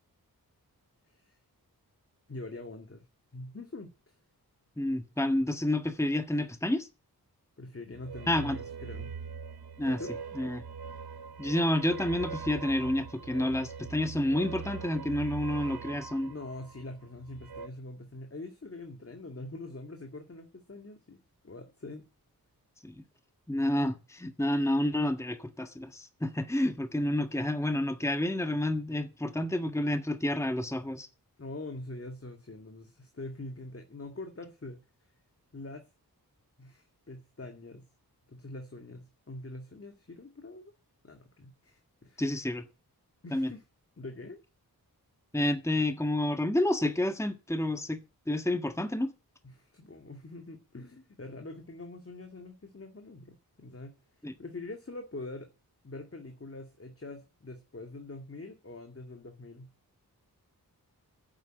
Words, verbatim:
Llevaría guantes. Mm, ¿cuál- Entonces no preferirías tener pestañas? Preferiría no tener Ah, uñas, guantes. creo. ¿Y Ah, sí. tú? Eh, yo, no, yo también no preferiría tener uñas porque no, las pestañas son muy importantes, aunque no lo- uno no lo crea, son... No, sí, las personas sin pestañas son con pestañas. He visto que hay un tren donde algunos hombres se cortan las pestañas y. What? Sí. Sí. No, no, no, uno no debe cortárselas. Porque no, no queda, bueno, no queda bien y además es importante porque le entra tierra a los ojos. No, no sabía eso, sí. Entonces, este definitivamente. No cortarse las pestañas. Entonces, las uñas. Aunque las uñas sirven para algo. No, no creo. Sí, sí, sí, también. ¿De qué? Eh, te- como realmente no sé qué hacen, pero sé, debe ser importante, ¿no? Supongo. Es raro que tengamos uñas en los pies y en las manos, bro. ¿Quién sabe? Sí. ¿Preferirías solo poder ver películas hechas después del dos mil o antes del dos mil?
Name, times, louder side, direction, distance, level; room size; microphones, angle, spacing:
voice 1, 1.1-1.4 2.3-3.0 3.3-4.2 7.6-9.1 9.8-10.2 16.3-22.0 31.4-34.8 35.5-35.9 36.6-37.9 38.3-40.7 41.0-42.2 43.2-43.6 44.0-44.4 49.4-55.5 55.8-59.7, left 2 dB, 35° left, 2.1 m, -44 dB
voice 2, 4.8-6.9 8.3-8.6 9.8-10.0 10.3-10.6 11.4-16.3 22.8-23.0 23.5-31.1 42.2-42.6 43.3-43.5 45.3-49.1 54.2-54.3, left 1 dB, 5° left, 1.5 m, -29 dB
sound 1, 7.9-17.7, right 5 dB, 75° right, 1.2 m, -42 dB
10.0 x 7.5 x 9.0 m
cardioid pair, 50°, 38 cm